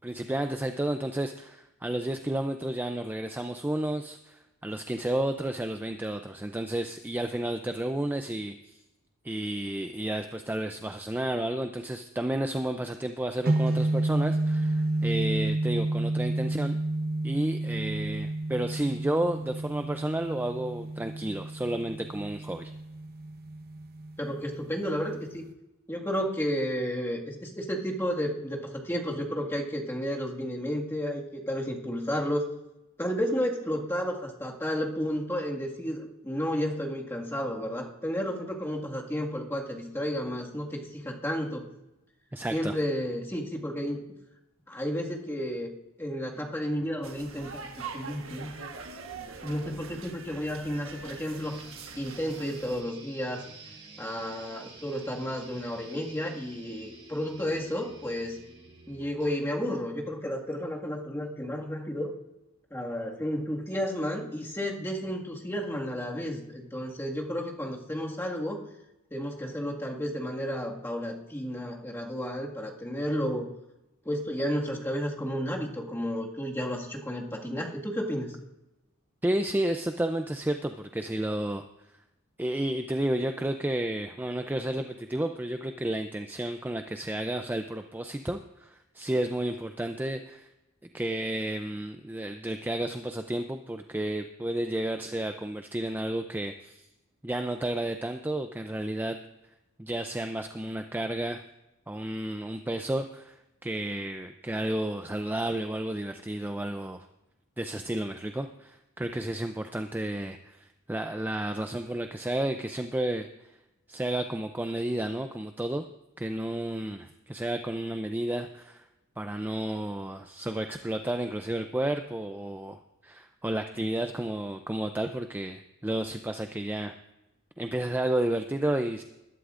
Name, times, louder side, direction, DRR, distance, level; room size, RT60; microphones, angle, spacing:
voice 1, 0.0-8.8 9.2-16.8 17.2-22.7 42.3-42.7 79.2-81.6 82.4-90.5 90.9-96.9 97.2-99.2 99.8-101.4 101.9-107.0 107.6-113.3 113.9-115.9 116.2-118.8 119.2-122.8 123.0-126.9 127.6-129.0, right 1 dB, 10° right, 6 dB, 0.4 m, -31 dB
sound 1, 13.5-25.5, right 2 dB, 50° right, 1.1 m, -30 dB
voice 2, 24.2-25.5 25.9-32.5 33.0-41.6 42.5-44.0 44.7-45.7 46.0-48.5 49.4-51.6 52.0-53.4 54.0-58.4 58.9-62.1 62.7-68.6 69.1-73.5 74.1-78.4, equal, 10° left, -1 dB, 1.9 m, -32 dB
sound 2, 47.0-52.8, right 5 dB, 70° right, 1.3 m, -43 dB
sound 3, 51.4-59.4, right 3 dB, 25° right, 2.1 m, -49 dB
20.5 x 11.5 x 2.5 m, 0.93 s
head